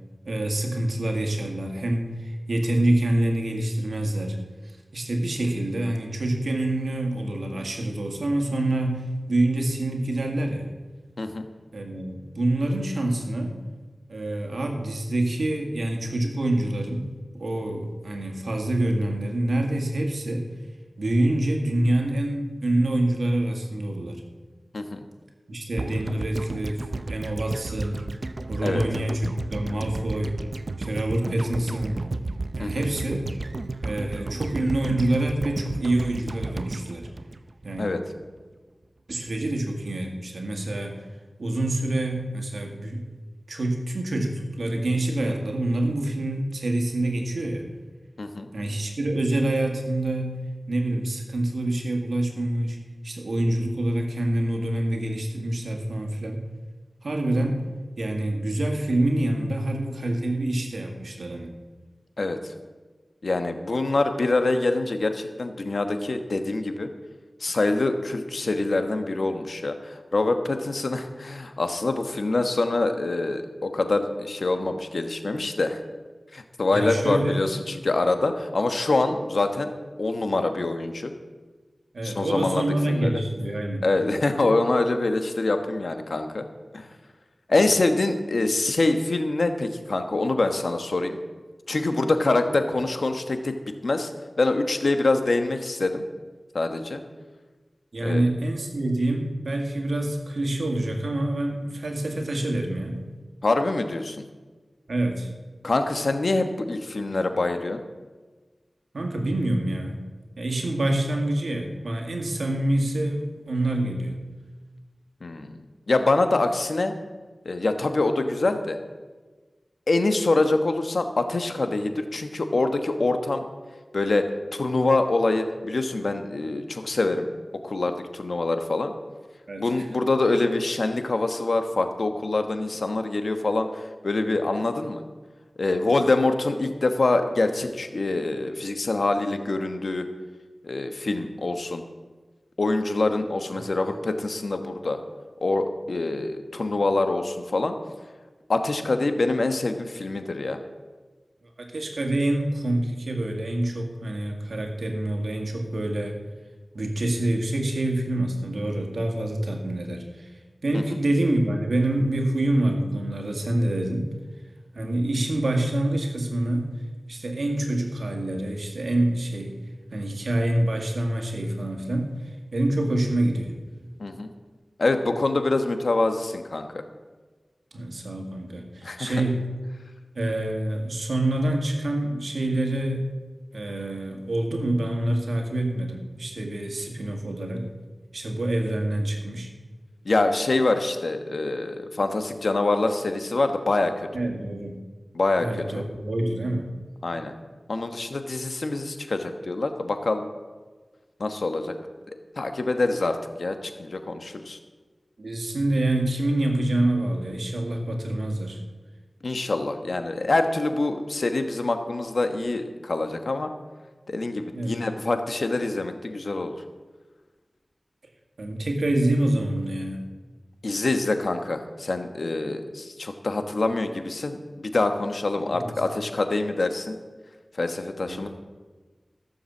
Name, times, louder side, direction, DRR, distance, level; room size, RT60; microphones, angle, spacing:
voice 1, 0.3-4.4 4.9-10.7 11.7-13.6 14.1-17.1 17.3-20.5 21.0-24.2 25.5-28.0 28.5-30.4 30.8-32.0 32.6-33.3 33.8-37.1 37.6-38.0 39.1-41.0 41.4-43.0 43.5-47.7 48.5-50.4 50.7-52.8 53.0-56.5 57.0-57.6 58.0-61.5 76.7-77.4 81.9-83.8 92.5-92.6 97.9-103.0 104.9-105.3 108.9-110.0 110.4-114.2 129.5-129.6 143.5-143.8 151.6-156.2 156.7-160.3 160.6-164.1 164.7-166.7 167.1-169.6 169.9-172.1 172.5-173.6 177.7-179.4 180.1-183.1 183.5-187.7 188.1-189.5 194.1-194.8 195.4-196.7 205.2-208.6 214.5-214.7 218.4-220.0 225.6-225.7 228.1-228.3, right 1 dB, 90° right, 2 dB, 1.9 m, -26 dB
voice 2, 24.7-25.0 28.6-28.8 32.6-32.8 37.8-38.0 48.2-48.5 62.2-62.5 63.2-66.9 67.4-75.8 76.3-79.7 80.0-81.1 82.0-83.1 83.8-86.5 86.7-86.9 87.5-91.2 91.7-94.1 94.4-96.0 96.5-97.0 98.0-98.2 103.4-104.2 105.6-107.8 115.2-115.6 115.9-116.9 117.4-118.8 119.9-123.4 123.9-127.3 127.6-128.9 129.6-135.0 135.6-140.1 140.6-141.8 142.6-145.0 145.4-147.7 148.5-150.6 160.7-160.8 174.0-174.3 174.8-176.7 178.8-179.2 190.0-194.1 195.1-195.9 197.0-197.3 197.7-200.3 201.2-201.7 202.4-204.6 209.2-213.5 214.1-216.6 220.6-227.0 227.6-228.3, left 2 dB, 80° left, 7 dB, 1.2 m, -25 dB
sound 1, 25.8-38.0 38.2-38.3, right 2 dB, 65° right, 0.6 m, -33 dB
15.0 x 7.2 x 7.2 m, 1.3 s
wide cardioid pair, 45°, 0 cm